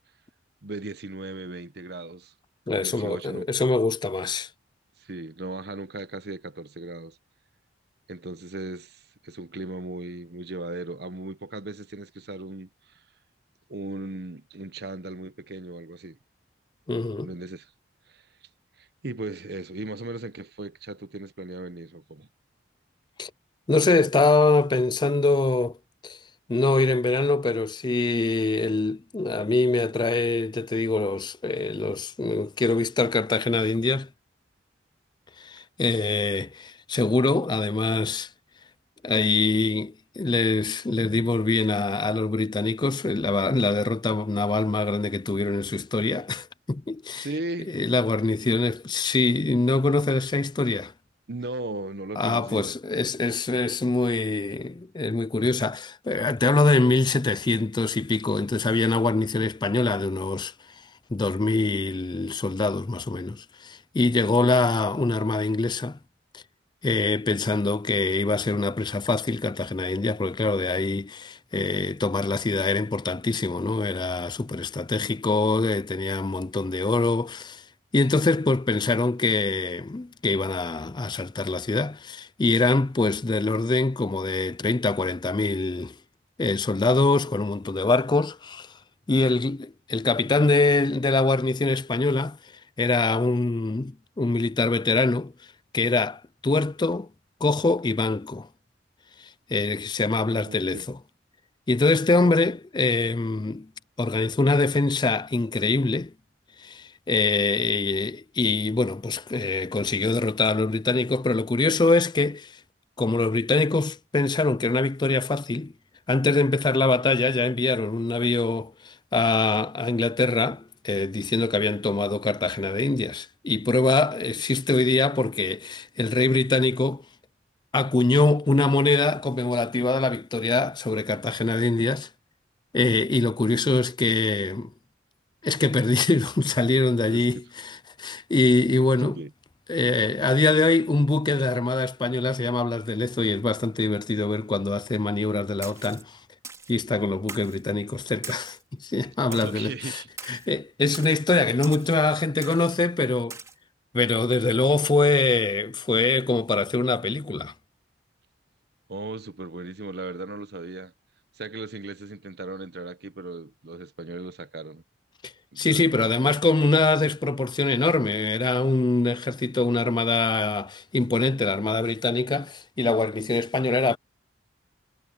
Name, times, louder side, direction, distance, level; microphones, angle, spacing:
voice 1, 0.6-2.3 2.8-3.5 5.0-7.2 8.1-13.0 13.7-16.2 17.2-17.7 18.1-18.2 18.8-22.3 47.1-47.7 51.3-52.7 64.1-64.4 78.1-78.3 100.3-100.9 102.2-102.4 137.1-137.2 139.0-139.3 149.3-150.1 158.9-160.9 161.4-164.8 165.5-166.4, right 2 dB, 60° right, 1.0 m, -37 dB
voice 2, 2.7-4.5 16.9-17.3 23.2-23.3 23.7-25.7 26.0-26.2 26.5-34.1 35.4-38.3 39.0-47.3 47.7-50.9 52.2-60.5 61.1-66.0 66.3-66.4 66.8-77.6 77.9-85.9 86.4-88.7 89.1-92.4 92.8-95.3 95.7-97.1 97.4-98.5 99.2-101.0 101.7-103.7 104.0-106.1 106.6-112.6 113.0-115.7 116.1-127.0 127.7-132.1 132.7-134.7 135.4-139.1 139.7-146.2 146.7-153.4 153.9-157.5 165.2-174.0, left 3 dB, 25° left, 0.4 m, -24 dB
Splash splatter, 145.6-146.0 146.4-146.8 147.3-147.6 148.2-148.6 149.3-149.6 150.2-150.5 150.9-151.2 151.6-152.0 152.4-152.8 153.3-153.5, right 4 dB, 15° right, 3.6 m, -40 dB
head